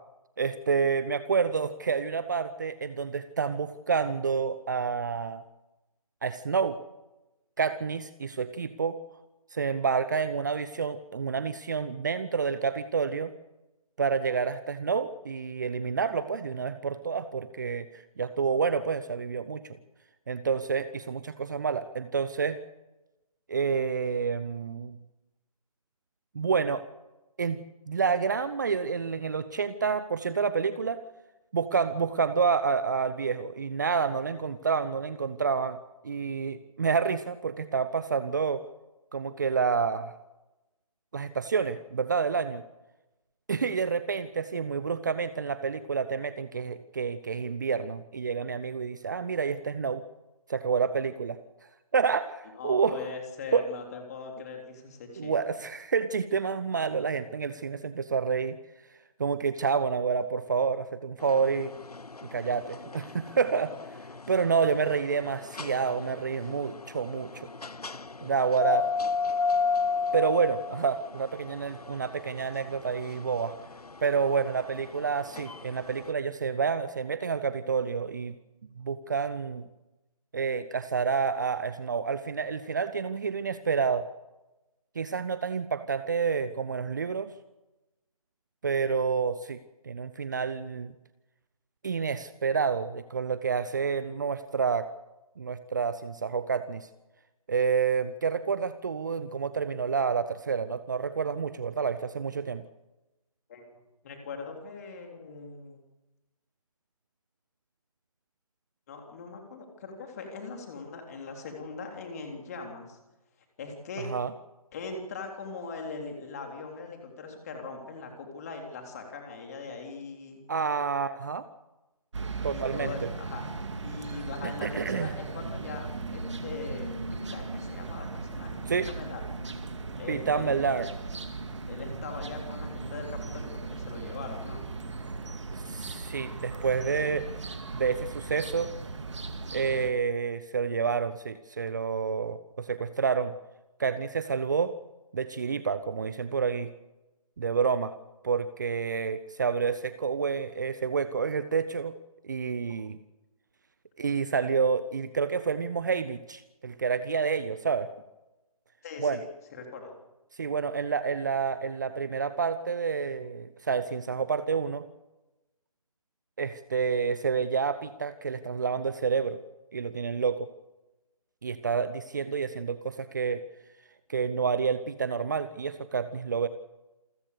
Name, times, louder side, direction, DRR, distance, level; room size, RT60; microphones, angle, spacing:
voice 1, 0.4-5.4 6.2-6.8 7.6-9.0 9.5-13.3 14.0-17.9 18.2-19.6 20.3-22.6 23.5-25.0 26.3-26.8 27.4-31.0 31.5-35.8 36.0-38.6 39.1-40.1 41.1-42.6 43.5-50.0 50.5-51.4 51.9-53.0 53.5-53.6 55.2-58.6 59.2-61.7 62.3-63.7 64.3-67.5 68.2-68.9 70.1-73.5 74.0-78.4 78.8-79.7 80.3-84.0 85.0-87.3 88.6-89.6 89.8-90.9 91.8-94.9 95.4-96.9 97.5-102.6 114.1-114.3 120.5-121.4 122.4-123.1 124.4-125.1 128.7-128.9 130.1-130.9 135.7-137.3 137.7-138.7 139.5-143.3 143.8-144.7 145.1-146.7 147.4-148.0 148.2-151.9 152.2-153.0 154.0-157.9 159.0-159.2 160.4-164.8 166.4-169.4 169.7-170.5 171.4-173.4 174.1-176.5, right 6 dB, 30° right, 14 dB, 0.7 m, -28 dB
voice 2, 52.6-55.6 103.5-103.6 104.0-105.8 108.9-113.0 113.6-114.1 114.7-120.4 122.5-123.4 123.8-129.2 130.0-130.8 131.7-134.6 158.8-159.2 159.5-159.9, left 4 dB, 25° left, 3 dB, 3.5 m, -41 dB
sound 1, 61.2-76.1, left 4 dB, 85° left, 0.6 m, -34 dB
sound 2, 122.1-139.9, right 3 dB, 50° right, 2.2 m, -37 dB
28.0 x 14.5 x 6.7 m, 1.0 s
figure-of-eight pair, 150°, 19 cm